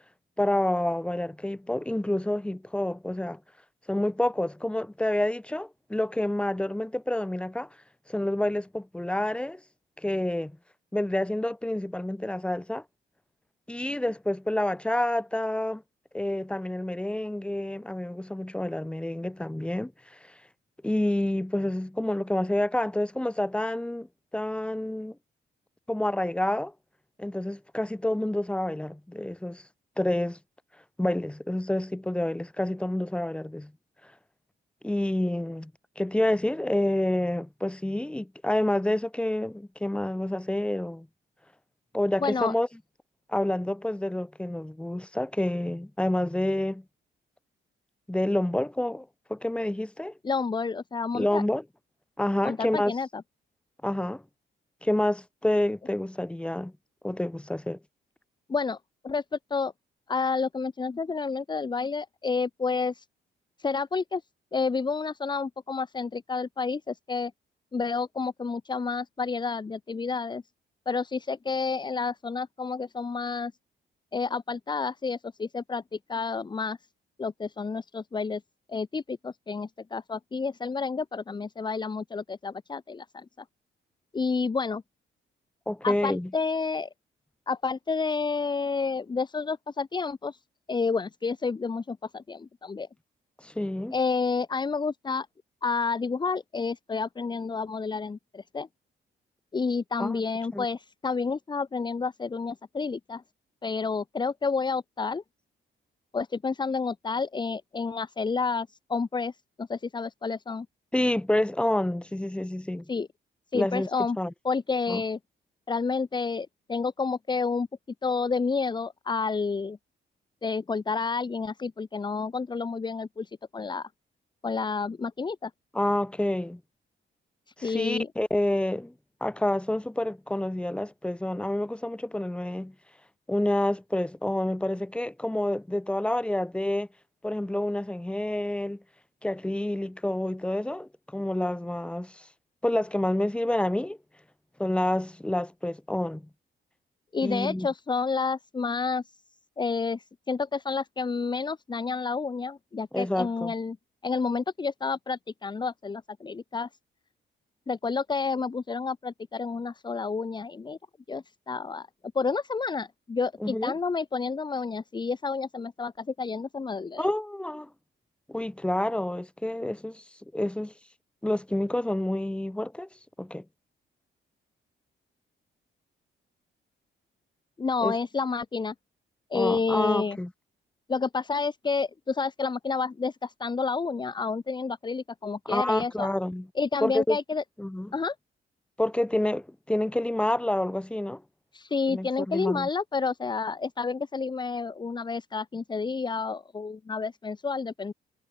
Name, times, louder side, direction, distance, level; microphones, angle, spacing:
voice 1, 0.4-3.4 3.9-7.7 8.1-9.6 10.0-10.5 10.9-12.8 13.7-15.8 16.1-20.3 20.8-24.1 24.3-25.2 25.9-26.7 27.2-29.6 30.0-30.4 31.0-33.7 34.8-41.1 41.9-42.7 43.3-46.8 48.1-50.1 51.1-51.6 52.2-52.9 53.8-54.2 54.8-56.7 57.0-57.8 85.7-86.3 93.4-94.0 100.0-100.2 100.5-100.7 110.9-112.9 113.5-113.9 114.2-114.3 114.9-115.0 125.7-126.6 127.6-128.9 129.2-132.7 133.3-136.9 137.2-138.8 139.2-142.3 142.6-144.0 144.6-146.3 147.2-147.7 152.9-153.5 163.4-163.7 167.0-167.7 168.3-170.0 170.3-170.7 171.2-172.9 173.2-173.4 177.8-178.0 179.3-180.3 185.5-186.5 186.8-187.2 187.6-187.9 188.8-191.2 191.9-192.7, left 1 dB, 5° left, 5.6 m, -28 dB
voice 2, 42.2-42.5 50.2-51.4 52.4-53.2 58.5-58.8 59.0-59.7 60.1-63.0 63.6-64.2 64.5-67.3 67.7-70.4 70.9-73.5 74.1-76.8 77.2-78.4 78.7-83.2 84.1-84.8 85.8-86.9 87.5-90.4 90.7-92.9 93.9-95.3 95.6-98.7 99.5-103.2 103.6-105.2 106.1-110.7 112.9-113.1 113.5-114.2 114.4-115.2 115.7-117.7 118.0-119.8 120.4-123.9 124.4-125.5 127.6-128.1 147.1-149.0 149.6-153.8 154.0-156.7 157.7-160.8 161.1-161.9 162.1-167.1 177.6-178.7 179.3-180.2 180.9-186.1 186.6-187.4 187.9-188.1 191.5-197.9, left 4 dB, 20° left, 2.6 m, -30 dB
cardioid pair, 170°, 20 cm